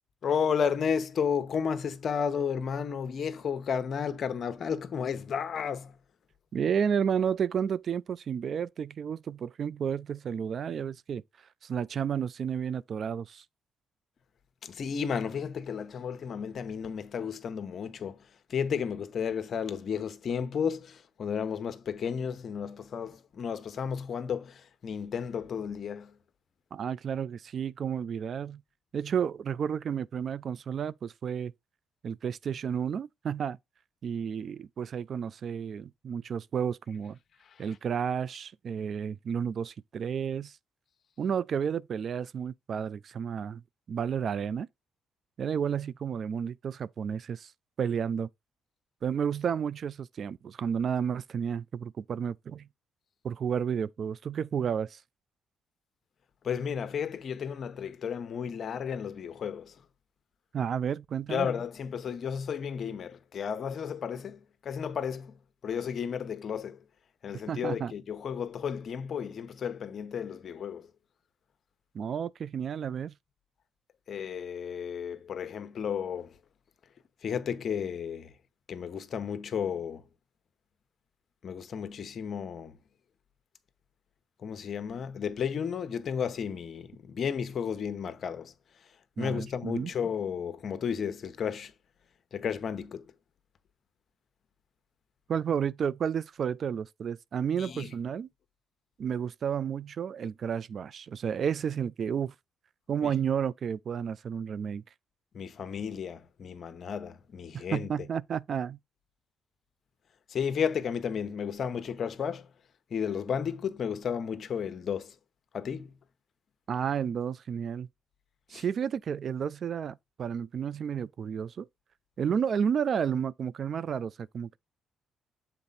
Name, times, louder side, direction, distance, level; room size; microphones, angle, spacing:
voice 1, 0.2-5.9 14.6-26.2 37.6-37.7 56.4-59.7 61.3-65.4 65.6-66.8 67.2-70.9 74.1-76.3 77.2-78.3 78.7-80.0 81.4-82.8 84.4-88.5 89.2-91.7 92.3-93.1 97.6-97.9 103.0-103.1 105.3-107.9 110.3-112.5 112.9-115.1 115.5-115.9 118.5-118.6, left 7 dB, 55° left, 0.9 m, -33 dB
voice 2, 6.5-11.2 11.6-13.4 26.7-28.6 28.9-31.5 32.0-33.6 34.0-37.2 37.6-40.5 41.2-43.6 43.9-44.7 45.4-47.5 47.8-48.3 49.0-52.7 53.2-55.0 60.5-61.5 67.5-67.9 71.9-73.1 89.2-89.9 95.3-98.3 99.0-102.3 102.9-104.8 107.5-108.8 116.7-117.9 118.5-121.7 122.2-124.6, right 7 dB, 55° right, 0.3 m, -31 dB
7.1 x 4.2 x 3.9 m
cardioid pair, 90°, 0 cm